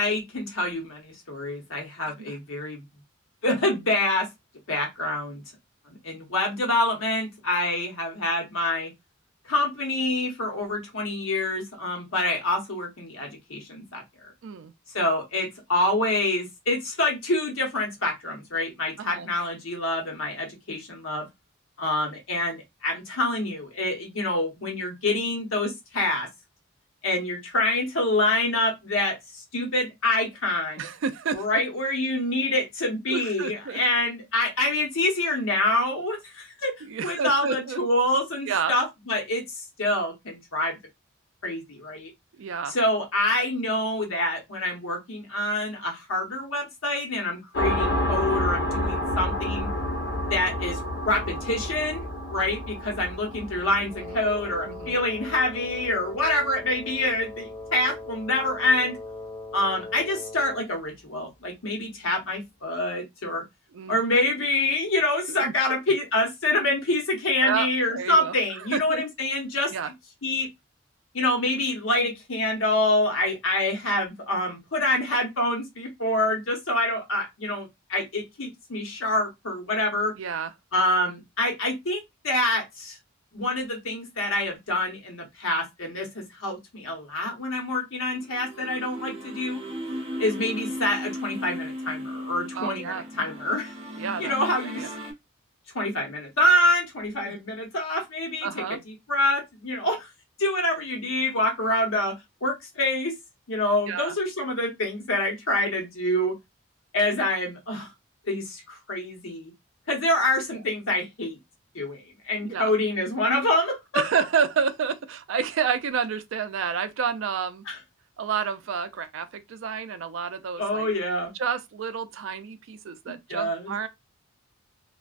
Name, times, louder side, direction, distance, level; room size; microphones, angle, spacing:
voice 1, 0.0-2.8 3.4-4.3 4.7-5.4 5.9-8.9 9.5-14.0 14.9-21.3 21.8-26.3 27.0-30.9 31.3-36.7 37.0-40.8 41.4-42.1 42.7-49.7 50.3-50.8 51.1-52.0 52.3-59.0 59.5-63.4 63.9-69.7 70.2-70.5 71.1-80.1 80.7-83.0 83.3-89.6 90.2-93.7 94.2-94.9 95.7-100.1 100.4-102.1 102.4-103.1 103.5-106.3 106.9-107.9 108.3-109.5 109.9-111.4 111.7-114.0 117.7-117.8 120.6-121.3 123.3-123.7, left 1 dB, 80° left, 1.0 m, -26 dB
voice 2, 30.8-31.6 33.1-33.8 36.9-37.8 38.5-38.8 42.4-42.8 53.8-54.2 54.7-55.0 63.7-64.0 65.3-65.5 67.4-68.3 68.7-69.0 69.7-69.9 80.1-80.5 92.5-93.0 94.0-94.3 94.6-94.9 97.2-97.4 98.4-98.8 103.9-104.1 110.5-110.6 112.5-112.7 113.9-117.6 118.2-120.9 121.4-123.9, right 6 dB, 70° right, 0.4 m, -29 dB
sound 1, 47.5-56.8, left 1 dB, 50° left, 0.9 m, -30 dB
Wind instrument woodwind instrument, 53.9-60.7, left 2 dB, 15° left, 0.3 m, -39 dB
sound 2, 88.1-95.1, equal, 30° right, 0.6 m, -36 dB
2.3 x 2.2 x 2.4 m
head